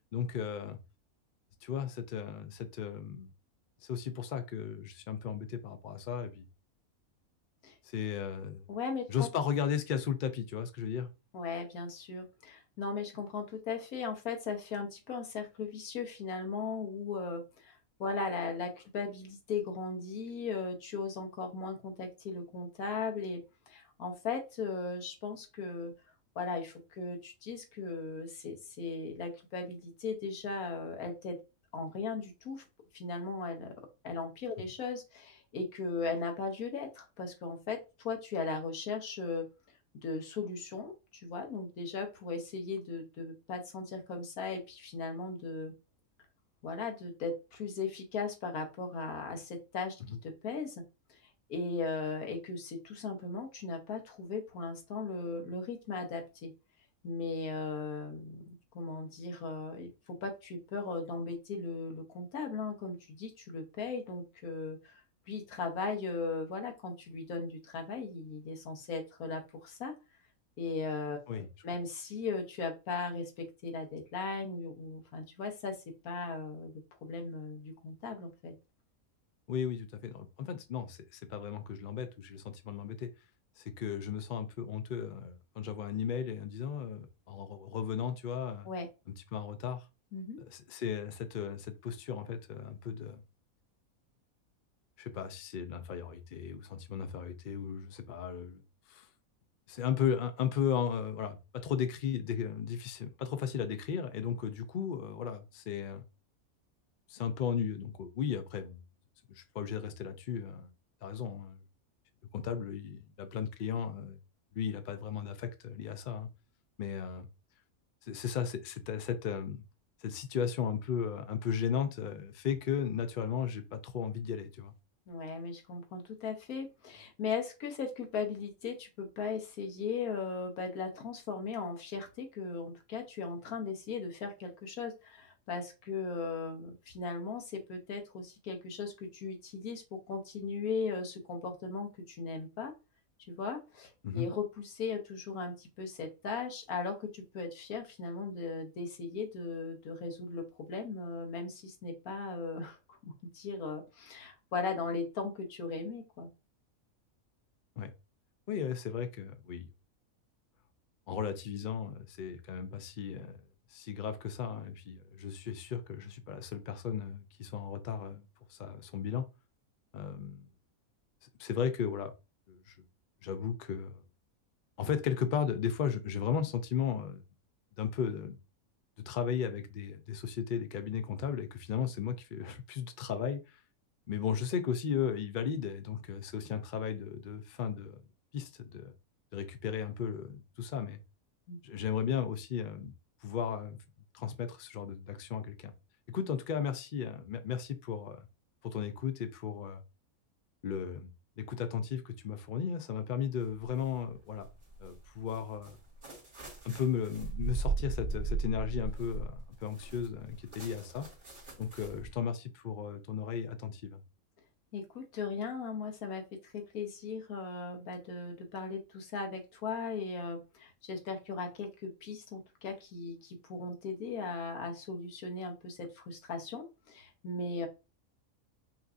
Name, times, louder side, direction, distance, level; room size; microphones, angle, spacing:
voice 1, 0.1-0.8 1.6-3.3 3.9-6.5 7.9-8.7 9.1-11.1 50.1-50.2 71.3-71.5 79.5-83.1 83.6-88.7 89.3-89.9 90.4-93.2 95.0-98.6 98.9-99.1 99.7-106.0 107.1-108.8 109.3-110.7 111.0-111.6 112.3-114.2 114.5-116.3 116.8-117.3 118.0-119.6 120.0-124.7 144.0-144.3 157.8-157.9 158.5-159.7 161.1-163.4 163.7-168.2 168.5-169.3 169.9-170.5 171.4-172.1 172.5-172.8 173.2-174.0 174.8-177.2 177.8-178.4 179.1-183.6 184.1-188.0 188.3-188.9 189.3-191.0 191.6-192.9 193.2-193.8 194.1-195.7 196.1-198.2 198.6-199.8 200.6-201.1 201.4-204.5 204.8-205.8 206.6-211.1 211.6-214.0, left 8 dB, 65° left, 0.5 m, -35 dB
voice 2, 8.7-9.3 11.3-23.4 23.7-25.9 26.3-31.4 31.7-32.6 32.9-33.7 34.0-39.4 40.0-40.9 41.2-45.7 46.6-50.8 51.5-56.5 57.0-59.9 60.2-65.0 65.3-69.9 70.6-75.8 76.0-76.7 77.0-78.5 88.6-88.9 90.1-90.4 125.1-142.7 143.3-152.8 153.0-156.3 191.5-191.6 214.7-227.7, left 4 dB, 85° left, 1.4 m, -38 dB
sound 1, 203.4-203.9 204.4-212.2, right 4 dB, 35° right, 1.9 m, -37 dB
5.7 x 2.6 x 2.5 m
omnidirectional pair, 1.5 m